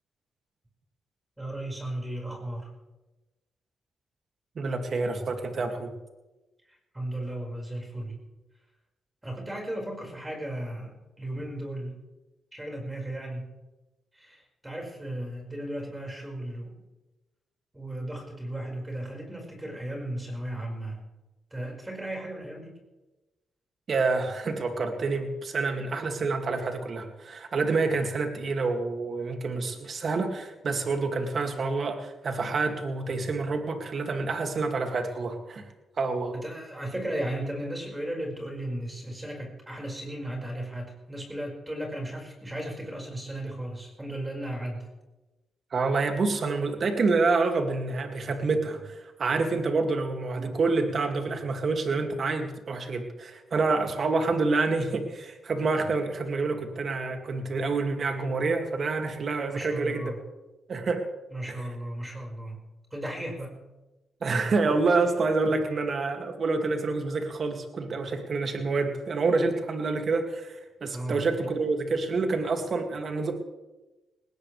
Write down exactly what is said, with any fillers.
يا ريس عامل ايه الاخبار؟ الحمد لله بخير. اخبارك انت يا محمد؟ الحمد لله والله زي الفل. انا كنت قاعد كده بفكر في حاجه اليومين دول، شاغله دماغي يعني. انت عارف آه، الدنيا دلوقتي بقى الشغل و- وضغطة الواحد وكده خلتني افتكر ايام ثانويه عامه. انت أنت فاكر اي حاجه من الايام دي؟ يا انت فكرتني بسنه من احلى السنين اللي عدت عليها في حياتي كلها. على قد ما هي كانت سنه تقيله ويمكن مش مش سهله، بس برضه كان فيها سبحان الله نفحات وتيسير من ربك خلتها من احلى السنين اللي عدت عليها في حياتي والله. اه انت والله. على فكره يعني انت من الناس القليله اللي بتقول لي ان الس- السنه كانت احلى السنين اللي عدى عليها في حياتك. الناس كلها تقول لك انا مش عارف، مش عايز افتكر اصلا السنه دي خالص، الحمد لله انها عدت. اه والله، يا بص انا متاكد ان لها علاقه بإن- بختمتها. عارف انت برضه لو بعد كل التعب ده في الاخر ما ختمتش زي ما انت عايز بتبقى وحشه جدا. فانا سبحان الله الحمد لله يعني خدت معاها ختمه ختمه جميله. كنت انا كنت من اول مية على الجمهوريه، فده يعني خلاها ما ذكرى شاء جميله الله، جدا. ما شاء الله، ما شاء الله. كنت دحيح بقى. والله يا اسطى عايز اقول لك ان انا في اولى وثانيه ثانوي كنت بذاكر خالص، وكنت اوشكت ان انا اشيل مواد. انا عمري ما شلت الحمد لله قبل كده، بس كنت اه. اوشكت وكنت ما بذاكرش لان كان اصلا انا أنا نظام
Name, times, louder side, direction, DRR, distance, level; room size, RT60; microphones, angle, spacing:
voice 1, 1.4-2.7 6.7-8.2 9.2-12.0 12.5-13.5 14.1-16.8 17.7-21.0 21.5-22.8 36.3-44.9 59.5-60.2 61.3-62.6 62.9-63.6 70.9-71.2, right 1 dB, 15° right, 0 dB, 5.3 m, -35 dB
voice 2, 4.6-5.9 23.9-35.6 36.0-36.3 45.7-60.1 60.7-61.0 61.5-61.6 64.2-73.3, right 3 dB, 55° right, 5 dB, 2.3 m, -27 dB
20.0 x 17.5 x 3.4 m, 1.1 s
cardioid pair, 75°, 0 cm